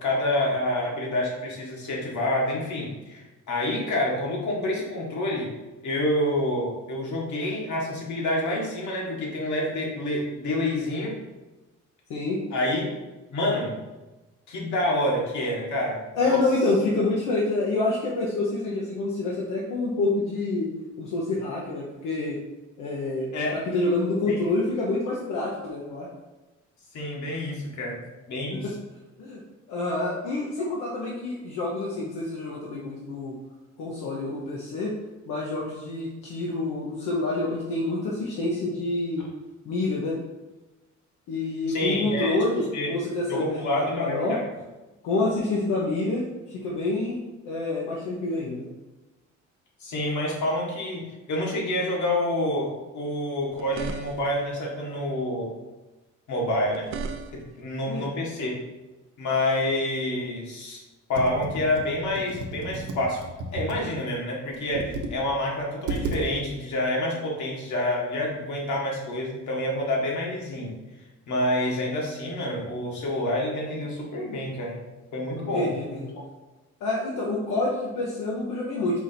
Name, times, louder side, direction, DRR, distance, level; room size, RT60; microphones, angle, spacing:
voice 1, 0.0-5.5 5.8-11.1 12.5-12.8 13.3-13.7 14.5-16.0 16.2-16.4 23.3-23.5 24.3-24.4 26.9-28.0 28.3-28.7 41.7-42.4 42.7-42.9 43.3-44.4 49.8-52.7 52.9-55.5 56.3-56.9 57.3-58.6 59.2-60.8 61.1-63.2 63.5-70.7 71.3-74.8 75.1-76.0, left 1 dB, 70° left, -2 dB, 1.5 m, -28 dB
voice 2, 12.1-12.4 16.2-20.7 21.0-22.4 22.8-26.1 28.5-28.7 29.2-29.4 29.7-33.4 33.8-35.0 35.2-39.2 39.6-40.2 41.3-44.4 45.0-46.2 46.5-47.2 47.5-48.6 57.9-58.1 75.3-76.1 76.8-79.0, left 2 dB, 90° left, -4 dB, 0.9 m, -27 dB
sound 1, 53.5-54.5 56.5-57.6, right 4 dB, 45° right, 0.4 m, -36 dB
Computer keyboard, 61.2-63.9 64.5-65.2 65.5-65.6 65.9-66.2, right 2 dB, 80° right, 0.8 m, -33 dB
4.7 x 2.6 x 4.3 m, 1.1 s
cardioid pair, 90°, 30 cm